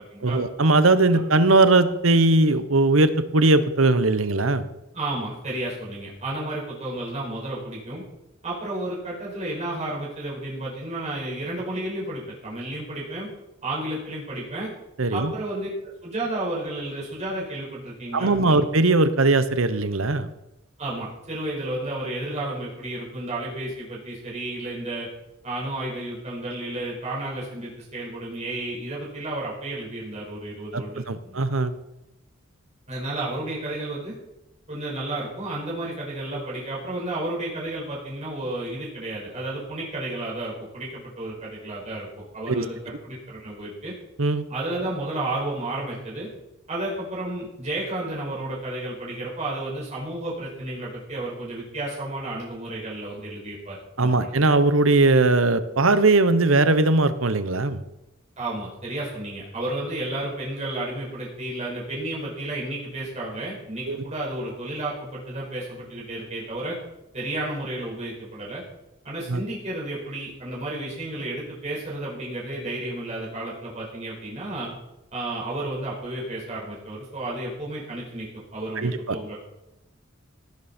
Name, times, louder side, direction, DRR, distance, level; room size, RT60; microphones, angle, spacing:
voice 1, 0.2-4.6 15.0-15.3 18.1-20.3 30.7-31.7 42.5-42.6 44.2-44.4 54.0-57.8 63.9-64.0 69.3-69.4 78.8-79.2, right 2 dB, 80° right, 12 dB, 1.1 m, -20 dB
voice 2, 4.9-8.0 8.4-13.3 13.6-14.7 15.1-15.7 16.0-18.6 20.8-25.1 25.4-31.4 32.9-34.2 34.7-43.9 44.5-46.3 46.7-54.3 58.4-66.8 67.1-68.6 69.0-74.7 75.1-79.4, right 1 dB, 35° right, -6 dB, 5.2 m, -32 dB
18.0 x 11.0 x 4.5 m, 0.92 s
head